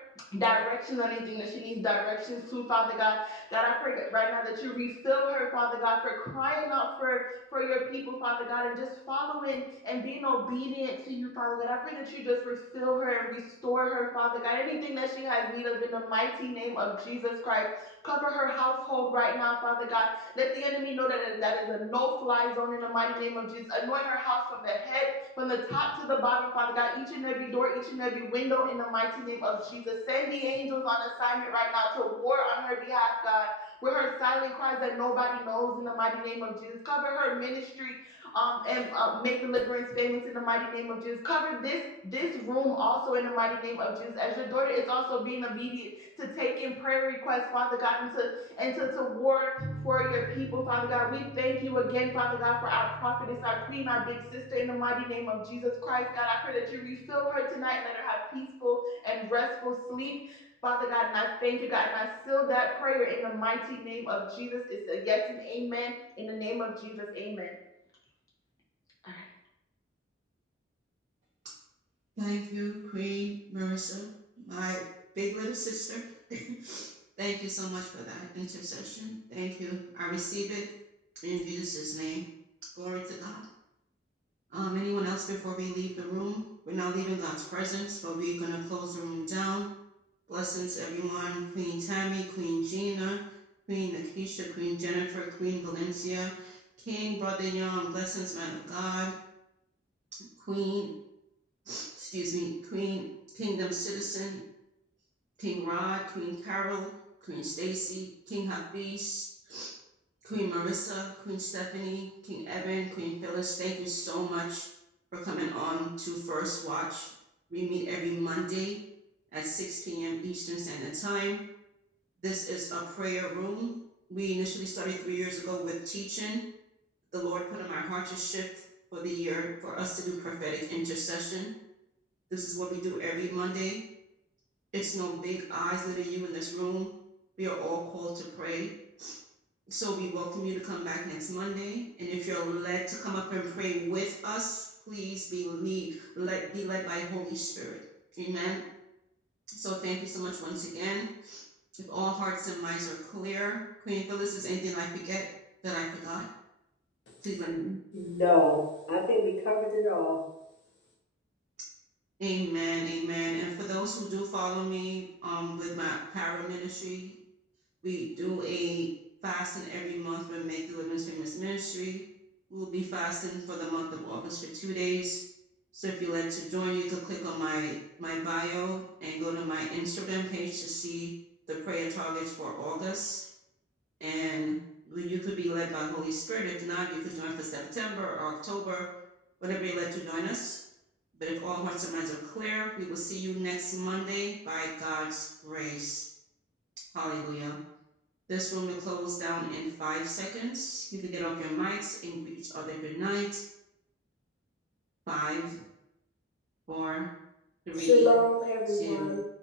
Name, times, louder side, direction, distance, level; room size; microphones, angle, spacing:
voice 1, 0.3-7.2 7.5-25.1 25.4-41.8 42.0-48.3 48.6-49.5 49.8-67.5 69.0-69.3, left 1 dB, 20° left, 0.6 m, -30 dB
sound 1, 49.6-57.2, right 2 dB, 20° right, 0.8 m, -45 dB
voice 2, 72.2-74.1 74.4-74.8 75.1-76.0 76.3-76.9 77.2-80.7 81.2-82.2 82.7-83.4 84.5-89.7 90.3-93.4 93.7-96.6 96.9-99.1 100.5-100.9 101.7-103.0 103.3-104.4 105.4-106.9 107.3-109.7 110.2-114.7 115.1-117.1 117.5-118.8 119.3-121.4 122.2-123.7 124.1-126.4 127.1-128.6 128.9-131.5 132.3-133.8 134.7-136.9 137.4-138.7 139.0-139.2 139.7-147.8 148.2-148.6 149.5-151.4 151.7-155.2 155.6-156.2 157.2-157.8 162.2-167.1 167.8-168.9 169.2-172.0 172.5-175.2 175.7-181.1 181.5-183.2 184.0-184.6 184.9-188.8 189.4-190.6 191.2-196.0 196.9-197.6 198.3-203.4 205.1-205.5 206.7-207.0 207.7-208.1 208.7-209.1, right 2 dB, 40° right, 0.4 m, -34 dB
voice 3, 157.9-158.6 158.9-160.2 207.8-209.2, left 1 dB, 90° left, 0.7 m, -25 dB
2.7 x 2.3 x 2.6 m
head